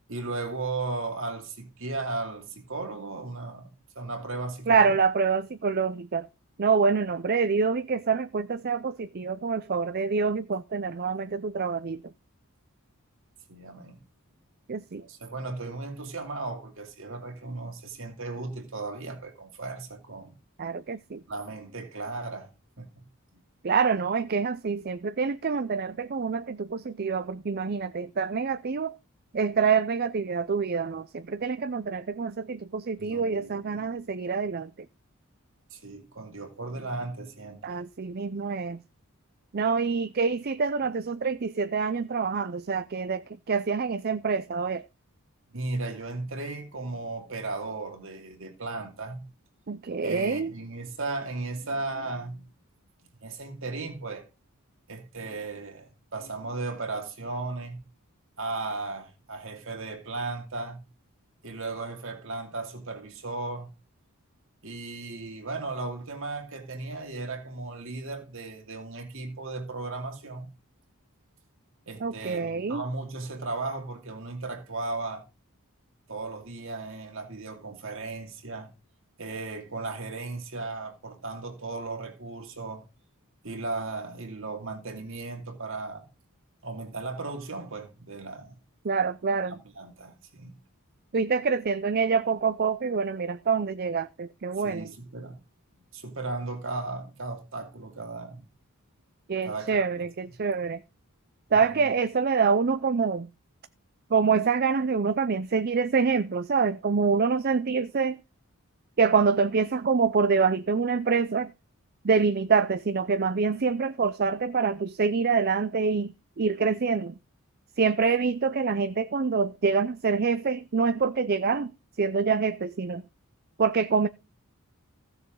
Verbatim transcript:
y luego al psiquia, al psicólogo, una, o sea, una prueba Claro, psicológica. la prueba psicológica. No, bueno, en nombre de Dios y que esa respuesta sea positiva con el favor de Dios y puedas tener nuevamente tu trabajito. Sí, amén. Que sí. Entonces, bueno, estoy muy entusiasmado porque sí es verdad que uno se siente útil todavía, pues con fuerza, con Claro que sí. la mente clara. Claro, no, es que es así. Siempre tienes que mantenerte con una actitud positiva, porque imagínate, estar negativo es traer negatividad a tu vida, ¿no? Siempre tienes que mantenerte con esa actitud positiva y No, esas ganas de seguir adelante. sí, con Dios por delante siempre. Así mismo es. No, ¿y qué hiciste durante esos treinta y siete años trabajando? O sea, ¿qué, de- qué, qué hacías en esa empresa? A ver, Mira, yo entré como operador de, de planta. ok, Eh, en esa, en esa, en ese interín, pues, este, pasamos de operaciones a, a jefe de planta y luego jefe de planta a supervisor. Y bueno, la última que tenía y era como líder de, de un equipo de programación. ok, Este, me gustaba mucho ese trabajo porque uno interactuaba todos los días en las videoconferencias, eh, con la gerencia, aportando todos los recursos y, la, y los mantenimientos para aumentar la producción, pues, de la, claro, la claro. planta, sí. Fuiste creciendo en ella poco a poco y bueno, mira hasta dónde llegaste. Qué Sí, bueno, supera- superando cada, cada obstáculo, cada, qué cada chévere, qué catástrofe. chévere. ¿Sabes Ujú. que eso le da a uno como, como esas ganas de uno también seguir ese ejemplo, ¿sabes? Como uno no sentirse que cuando tú empiezas como por debajito en una empresa, delimitarte, sino que más bien siempre esforzarte para tú seguir adelante y ir creciendo. Siempre he visto que la gente cuando llegan a ser jefes no es porque llegaron siendo ya jefes, sino porque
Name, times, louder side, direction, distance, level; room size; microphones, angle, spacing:
voice 1, 0.1-3.7 4.0-5.0 13.5-14.0 15.0-20.3 21.3-22.5 22.8-23.0 23.3-23.4 33.0-33.9 35.7-37.8 45.5-49.2 50.0-52.5 53.2-54.3 54.9-57.8 58.4-60.8 61.4-63.7 64.6-70.5 71.9-75.2 76.1-78.7 79.2-82.9 83.4-86.1 86.6-88.6 89.5-90.5 94.6-95.4 95.9-98.5 99.4-100.1 101.5-101.9, right 3 dB, 60° right, 2.5 m, -36 dB
voice 2, 4.7-6.3 6.6-12.0 14.7-15.0 20.6-21.2 23.6-28.9 29.3-34.7 37.6-38.8 39.5-44.8 49.7-50.5 72.0-72.8 88.8-89.6 91.1-94.9 99.3-100.8 101.5-103.3 104.1-108.2 109.0-111.5 112.0-117.1 117.8-121.7 122.0-123.0 123.6-124.1, right 5 dB, 45° right, 0.5 m, -26 dB
15.5 x 7.0 x 3.8 m
head